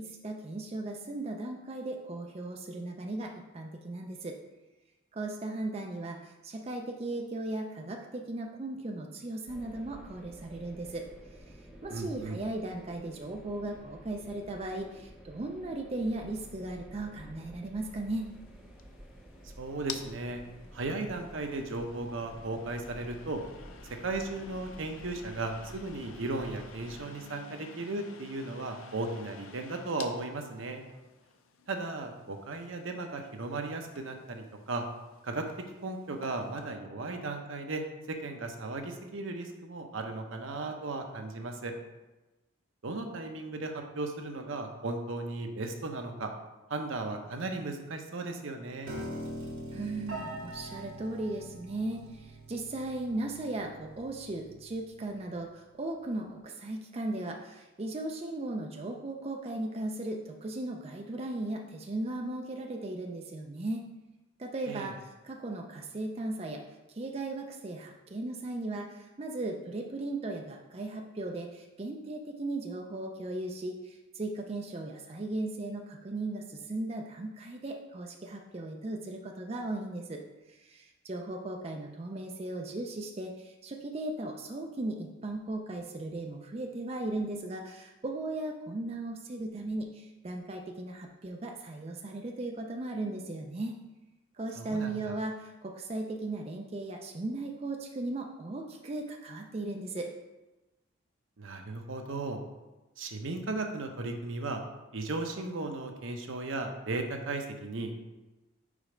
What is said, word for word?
した検証が済んだ段階で公表をする流れが一般的なんです。こうした判断には社会的影響や科学的な根拠の強さなども考慮されるんです。もしうんうん。早い段階で情報が公開された場合、どんな利点やリスクがあるか考えられますかね。そうですね。早い段階で情報が公開されると、世界中の研究者がすぐに議論や検証に参加できるっていうのは大きな利点だとは思いますね。ただ、誤解やデマが広まりやすくなったりとか、科学的根拠がまだ弱い段階で世間が騒ぎすぎるリスクもあるのかなとは感じます。どのタイミングで発表するのが本当にベストなのか、判断はかなり難しそうですよね。うーん、おっしゃる通りですね。実際、ナサ や欧州宇宙機関など多くの国際機関では、異常信号の情報公開に関する独自のガイドラインや手順が設けられているんですよね。例えば、ええ。過去の火星探査や系外惑星発見の際には、まずプレプリントや学会発表で限定的に情報を共有し、追加検証や再現性の確認が進んだ段階で公式発表へと移ることが多いんです。情報公開の透明性を重視して、初期データを早期に一般公開する例も増えてはいるんですが、誤報や混乱を防ぐために段階的な発表が採用されるということもあるんですよね。こうしそうたなんだ。運用は国際的な連携や信頼構築にも大きく関わっているんです。なるほど。市民科学の取り組みは異常信号の検証やデータ解析に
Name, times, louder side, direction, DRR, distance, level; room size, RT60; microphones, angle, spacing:
voice 1, 0.0-4.4 5.1-18.3 49.7-63.9 64.4-66.6 66.9-80.2 80.5-93.8 94.3-100.1, right 2 dB, 30° right, 2 dB, 0.4 m, -37 dB
sound 1, 9.5-27.0, equal, 5° right, 0.7 m, -51 dB
voice 2, 11.9-12.4 19.6-20.4 20.7-23.4 23.8-30.8 31.7-34.8 35.2-35.4 35.8-37.8 38.1-41.7 42.8-46.3 46.7-48.9 64.7-64.9 94.6-95.2 101.4-102.4 103.0-104.6 104.9-108.1, right 2 dB, 70° right, 4 dB, 0.7 m, -36 dB
sound 2, 18.0-36.8, left 6 dB, 85° left, 0.5 m, -51 dB
Piano, 48.9-55.1, right 1 dB, 90° right, 1.0 m, -43 dB
5.0 x 4.2 x 4.9 m, 1.1 s
head